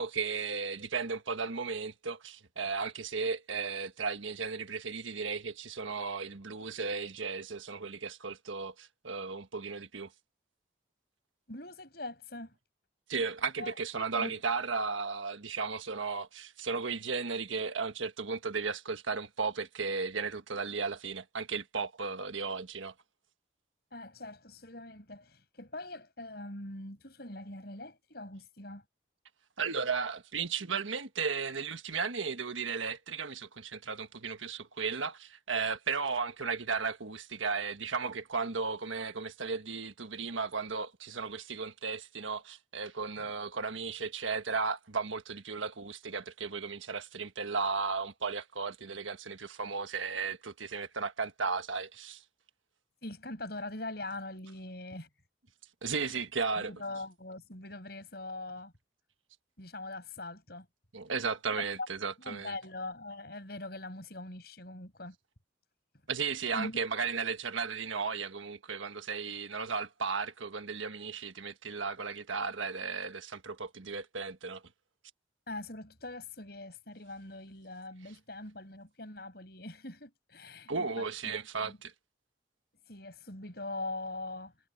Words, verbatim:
che dipende un po' dal momento, eh, anche se eh, tra i miei generi preferiti direi che ci sono il blues e il jazz, sono quelli che ascolto eh, un pochino di più. Blues e jazz. Sì, anche perché suonando la chitarra, diciamo, sono, sono quei generi che a un certo punto devi ascoltare un po' perché viene tutto da lì alla fine, anche il pop di oggi, no? Eh, certo, assolutamente. Che poi ehm, tu suoni la chitarra elettrica o acustica? Allora, principalmente negli ultimi anni devo dire elettrica, mi sono concentrato un pochino più su quella, eh, però ho anche una chitarra acustica e diciamo che quando, come, come stavi a dire tu prima, quando ci sono questi contesti, no, eh, con, eh, con amici, eccetera, va molto di più l'acustica perché puoi cominciare a strimpellare un po' gli accordi delle canzoni più famose e tutti si mettono a cantare, sai? Sì, il cantautorato italiano lì Sì, sì, chiaro. subito, subito preso, diciamo, d'assalto. Però Esattamente, è esattamente. bello, è, è vero che la musica unisce comunque. Ma sì, sì, anche magari nelle giornate di noia, comunque, quando sei, non lo so, al parco con degli amici, ti metti là con la chitarra ed è, ed è sempre un po' più divertente, no? Eh, soprattutto adesso che sta arrivando il bel tempo, almeno qui a Napoli, Uh, poi sì, infatti. sì, è subito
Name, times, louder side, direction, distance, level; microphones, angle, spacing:
voice 1, 0.0-10.1 13.1-22.9 29.6-52.2 55.8-56.7 60.9-62.5 66.1-74.6 80.7-81.9, right 5 dB, 85° right, 1.5 m, -35 dB
voice 2, 11.5-12.5 13.6-14.3 23.9-28.8 43.2-43.3 53.0-55.1 55.9-56.2 56.6-58.7 59.6-60.7 61.6-61.9 62.2-65.2 66.5-66.8 75.5-80.7 81.0-81.1 81.6-81.8 82.9-84.5, left 2 dB, 55° left, 7.6 m, -42 dB
head